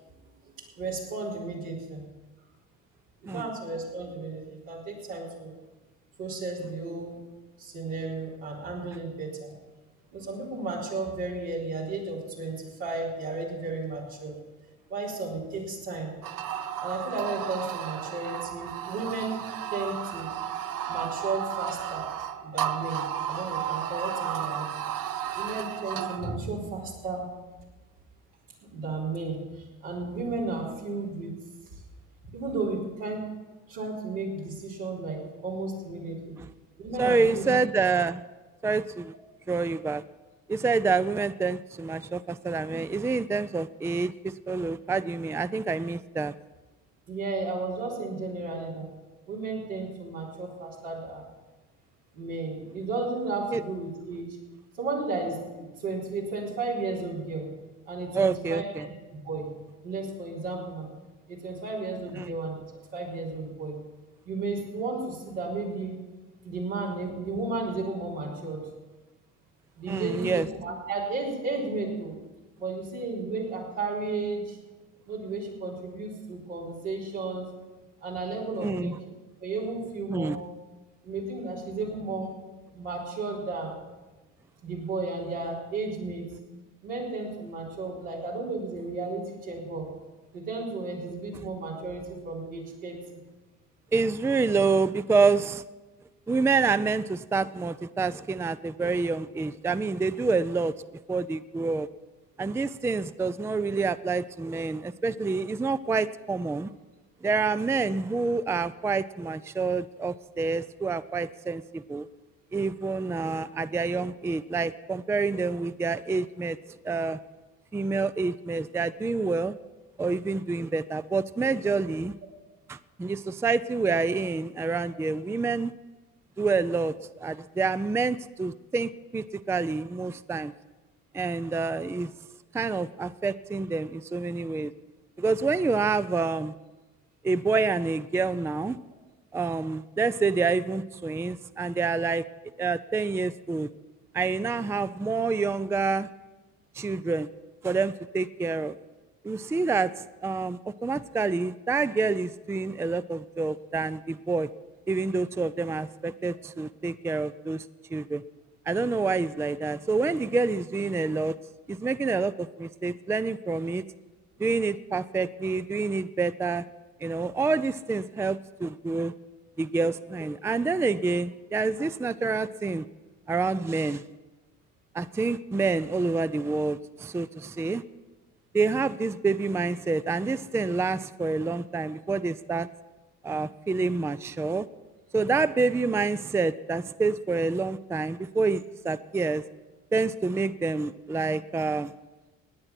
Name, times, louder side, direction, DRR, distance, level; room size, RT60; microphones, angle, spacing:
voice 1, 0.7-2.0 3.2-5.5 6.2-7.2 7.6-9.5 10.1-14.4 14.9-16.1 16.8-19.4 19.7-20.3 20.9-22.0 22.4-24.7 25.3-27.3 28.6-31.3 31.7-31.8 32.2-33.3 33.7-36.3 36.8-37.5 47.1-48.9 49.3-51.2 52.1-54.3 54.8-57.5 57.9-59.5 59.8-60.9 61.3-62.6 62.9-63.8 64.2-66.0 66.4-68.7 69.8-72.2 72.6-74.6 75.1-77.5 78.0-79.0 79.4-80.4 81.0-82.3 82.7-83.8 84.6-86.3 86.8-89.9 90.3-93.2, right 3 dB, 85° right, -4 dB, 4.0 m, -33 dB
sound 1, 16.2-26.4, right 10 dB, 60° right, 0.8 m, -33 dB
voice 2, 37.0-38.2 38.6-39.1 39.5-40.0 40.5-46.3 53.5-53.6 58.1-58.9 62.1-62.4 69.9-70.5 78.6-79.0 80.1-80.4 93.9-95.6 96.3-100.7 101.1-101.9 102.4-106.7 107.2-112.1 112.5-116.6 116.8-117.2 117.7-119.5 120.0-122.1 122.7-125.7 126.4-130.5 131.1-132.1 132.5-134.7 135.2-136.5 137.2-138.8 139.3-142.2 142.6-143.7 144.1-146.1 146.7-147.3 147.6-148.8 149.2-154.5 154.9-157.7 157.9-158.2 158.7-161.3 161.7-163.8 164.4-166.6 167.0-169.1 169.6-172.8 173.3-174.0 174.9-177.8 178.5-182.7 183.2-184.7 185.1-189.4 189.9-191.9, right 4 dB, 10° right, 16 dB, 0.4 m, -27 dB
17.0 x 9.8 x 5.9 m, 1.2 s
hypercardioid pair, 60°, 36 cm